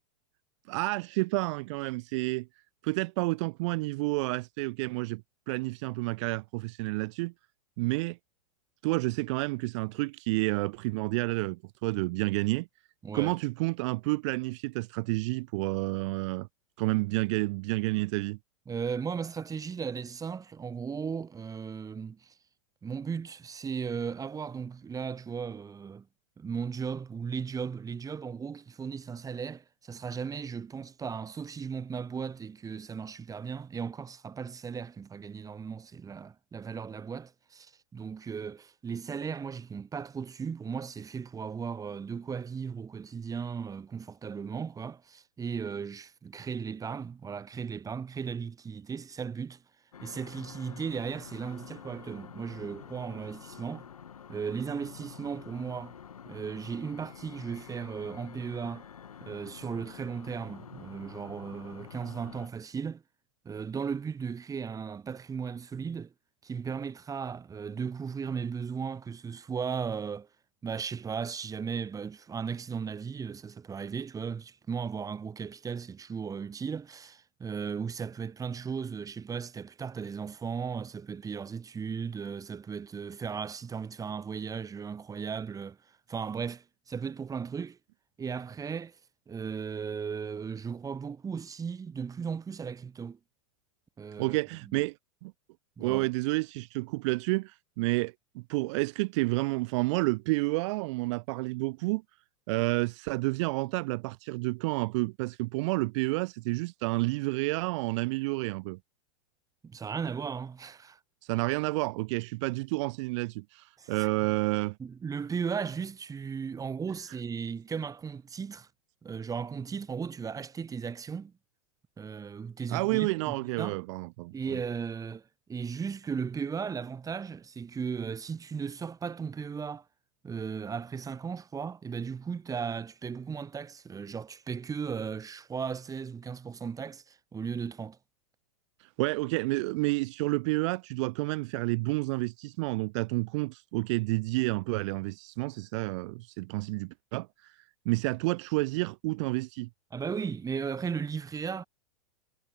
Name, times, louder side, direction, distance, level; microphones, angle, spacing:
voice 1, 0.7-2.5 2.8-7.3 7.8-8.2 8.8-12.7 13.1-16.5 16.8-18.4 94.2-95.0 95.2-95.3 95.8-102.0 102.5-108.8 111.2-114.8 122.7-124.6 138.8-149.7, right 24 dB, 55° right, 0.9 m, -30 dB
voice 2, 13.0-13.3 18.7-22.3 22.8-26.1 26.4-49.6 50.0-53.9 54.3-55.9 56.3-58.9 59.2-63.0 63.5-66.1 66.4-70.3 70.6-85.8 86.1-87.8 88.2-89.0 89.3-93.2 94.0-94.4 95.8-96.1 109.6-111.0 113.8-114.1 114.8-118.7 119.0-121.3 122.0-123.8 124.3-125.2 125.5-129.8 130.2-138.0 149.9-151.6, right 6 dB, 20° right, 3.7 m, -36 dB
sound 1, 49.9-62.5, left 8 dB, 90° left, 3.5 m, -48 dB
hypercardioid pair, 110°, 18 cm